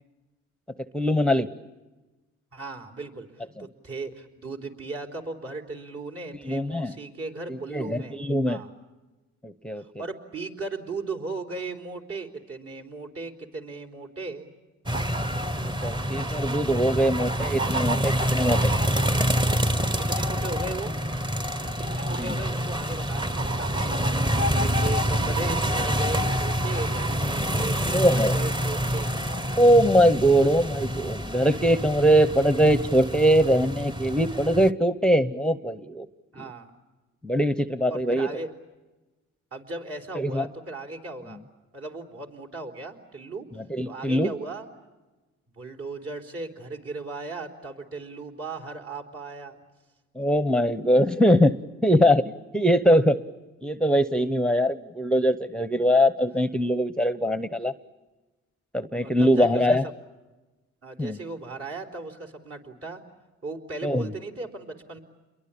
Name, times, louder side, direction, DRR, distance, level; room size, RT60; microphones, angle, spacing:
voice 1, 0.9-1.5 6.4-6.9 7.5-8.6 9.4-9.8 15.8-18.7 22.2-22.4 27.9-28.4 29.5-36.1 36.4-36.5 37.2-38.3 40.1-40.5 43.7-44.3 50.2-53.2 53.6-57.7 58.7-59.8 61.0-61.2 63.8-64.1, equal, 5° left, 13 dB, 0.8 m, -22 dB
voice 2, 2.5-8.2 8.5-8.7 9.8-14.5 19.8-21.0 21.8-29.1 36.3-36.7 37.9-38.5 39.5-41.4 41.7-43.5 43.8-44.7 45.5-49.6 59.0-59.9 60.8-63.0 63.4-65.0, right 3 dB, 50° right, 3 dB, 4.2 m, -37 dB
sound 1, 14.9-34.7, equal, 15° right, 1.2 m, -27 dB
29.0 x 22.5 x 8.7 m, 1.2 s
cardioid pair, 90°, 30 cm